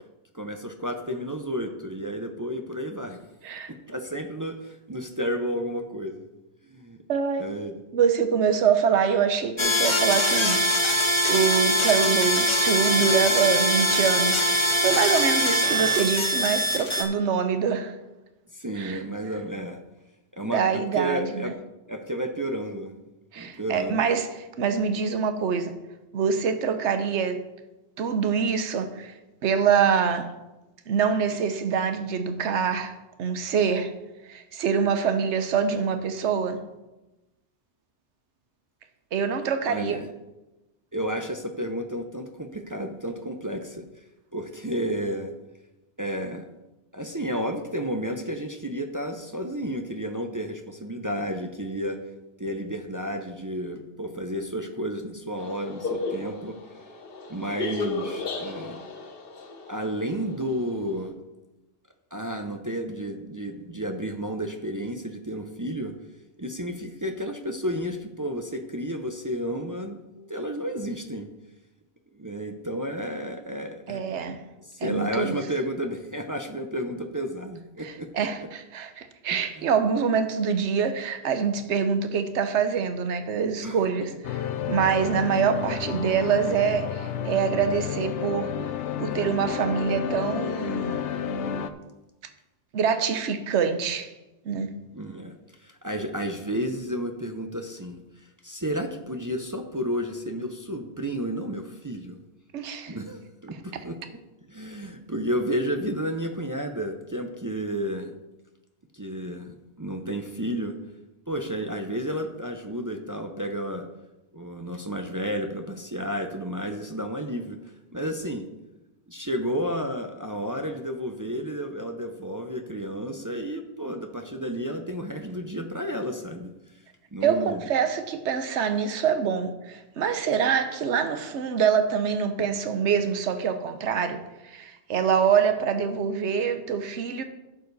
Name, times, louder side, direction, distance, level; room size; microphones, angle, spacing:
voice 1, 0.3-6.3 6.6-7.0 7.4-7.7 18.5-19.8 20.3-21.5 21.9-22.9 23.4-24.0 39.7-40.1 40.9-44.0 44.3-45.3 46.0-46.5 46.9-52.0 52.4-56.6 57.3-58.8 59.7-61.2 62.1-65.9 66.4-71.3 72.2-74.2 74.7-78.1 79.3-79.7 83.6-83.8 94.9-95.3 95.6-102.2 102.9-104.2 104.5-108.1 108.9-110.8 111.3-113.8 114.3-117.6 117.9-118.5 119.1-126.5 127.1-127.6, equal, 20° right, 0.5 m, -32 dB
voice 2, 7.1-7.4 7.9-17.9 18.8-19.0 20.4-21.5 23.3-24.3 24.6-25.7 26.1-27.4 28.0-29.1 29.4-30.3 30.9-32.9 33.2-33.9 34.3-36.6 39.1-40.0 73.9-74.4 74.8-75.4 77.8-84.1 84.7-88.5 89.0-91.0 92.7-94.1 94.5-94.7 102.5-102.9 127.2-137.2, right 6 dB, 80° right, 1.1 m, -25 dB
sound 1, 9.6-17.0, equal, 25° left, 1.3 m, -23 dB
sound 2, 55.4-61.1, left 3 dB, 55° left, 1.2 m, -35 dB
sound 3, 84.2-91.7, left 8 dB, 85° left, 1.0 m, -31 dB
11.0 x 7.2 x 4.0 m
omnidirectional pair, 1.2 m